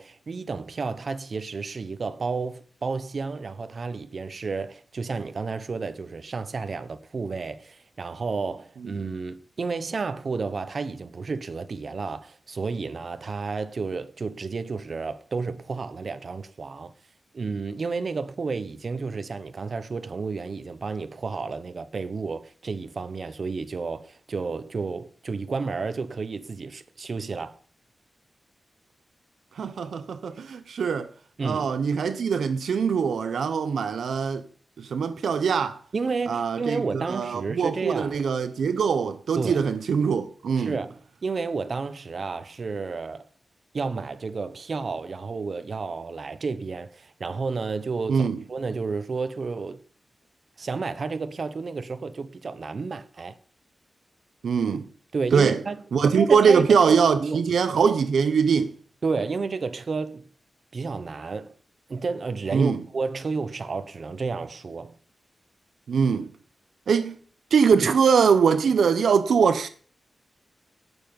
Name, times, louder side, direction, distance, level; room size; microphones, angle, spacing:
voice 1, 0.0-16.9 17.3-27.6 31.4-31.7 35.9-38.2 39.4-39.6 40.6-43.3 43.7-49.8 50.6-53.4 55.1-56.6 56.9-57.4 59.0-60.3 60.7-61.5 61.9-64.9 67.8-67.9, right 4 dB, 50° right, 1.1 m, -31 dB
voice 2, 29.6-31.1 31.4-34.4 34.8-35.8 36.3-40.8 48.1-48.4 54.4-54.9 55.3-55.6 55.9-58.8 62.5-62.8 65.9-66.3 66.9-67.2 67.5-69.7, right 6 dB, 90° right, 1.0 m, -22 dB
17.5 x 7.0 x 5.5 m
wide cardioid pair, 110°, 0 cm